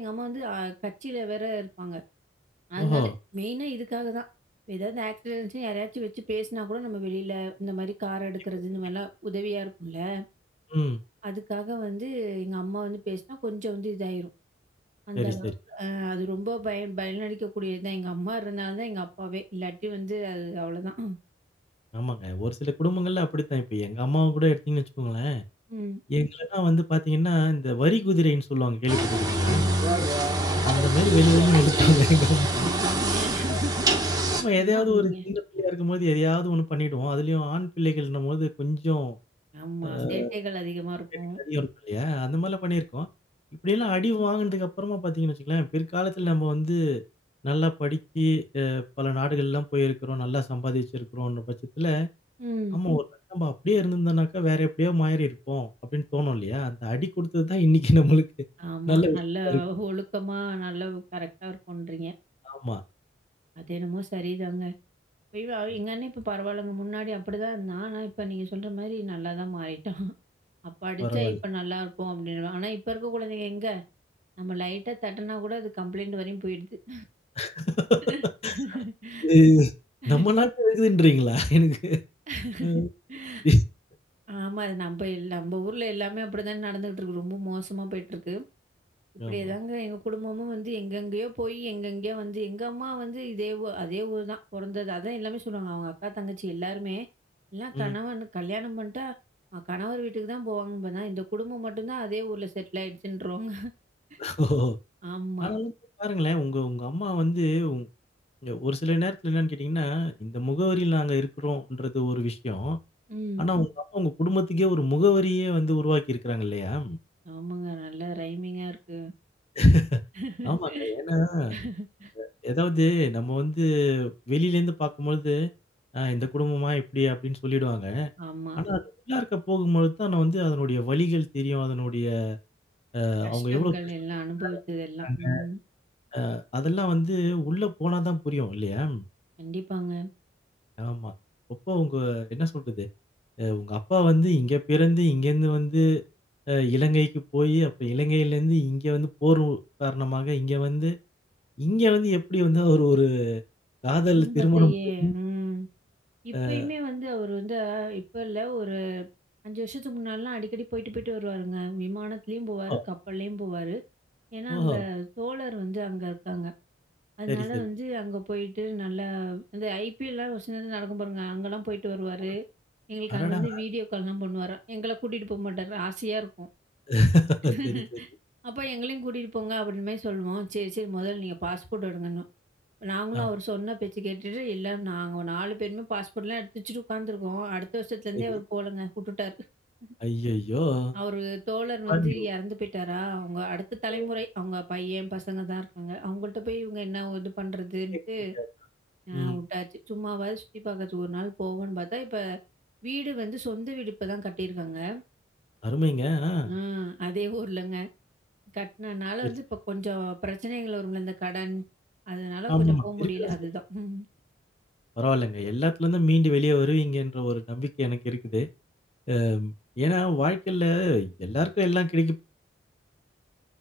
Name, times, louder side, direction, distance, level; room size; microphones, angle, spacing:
voice 1, 0.0-2.0 2.7-4.2 4.7-10.3 11.2-14.3 15.1-21.2 25.7-26.0 29.4-30.1 32.5-33.8 34.6-35.2 39.5-41.4 52.4-52.8 58.6-62.1 63.6-64.7 65.3-70.1 70.6-73.8 74.4-77.0 78.1-78.2 78.5-79.3 80.0-80.3 82.3-82.8 83.1-83.5 84.3-88.4 89.3-97.1 97.5-99.1 99.5-103.7 104.1-104.2 105.0-105.5 113.1-113.5 117.3-119.1 120.2-120.9 121.5-122.1 128.2-128.6 133.2-135.6 139.4-140.1 154.1-155.7 156.2-159.1 159.4-163.8 164.3-166.5 167.2-172.4 172.9-176.5 177.5-178.1 178.4-182.2 182.8-189.3 189.8-189.9 190.9-198.3 199.1-202.4 202.8-205.0 206.5-207.9 208.5-211.6 212.1-214.1, right 2 dB, 45° right, 1.7 m, -33 dB
voice 2, 2.8-3.1 10.7-11.0 15.2-15.5 21.9-25.4 26.1-29.7 30.6-32.7 33.5-33.6 34.3-39.2 39.8-40.3 41.5-43.1 43.6-47.0 47.4-52.1 52.7-53.0 53.3-58.3 58.9-59.2 59.4-59.6 62.5-62.8 71.0-71.4 77.4-78.0 78.4-78.5 79.2-79.7 80.1-82.0 82.6-82.9 83.4-83.6 89.2-89.5 97.7-97.9 104.2-104.8 105.4-105.7 106.0-107.9 108.4-112.8 113.4-117.0 119.6-120.0 120.4-121.6 122.2-125.5 125.9-128.1 128.6-128.8 129.1-132.4 132.9-133.7 134.4-134.5 135.0-135.4 136.1-139.0 140.8-141.1 141.7-142.9 143.4-146.0 146.5-151.0 151.6-153.4 153.8-154.7 155.0-155.1 156.3-156.7 162.7-162.8 164.5-164.8 167.3-167.6 173.1-173.6 176.9-177.7 183.1-183.3 188.1-188.4 190.0-190.9 191.9-192.3 193.9-194.1 198.3-198.5 199.1-199.4 205.6-206.5 212.5-213.3 215.0-218.5 219.1-222.2, left 1 dB, 35° left, 0.9 m, -24 dB
sound 1, 28.9-34.4, right 1 dB, 20° right, 1.7 m, -25 dB
7.6 x 5.4 x 5.8 m
head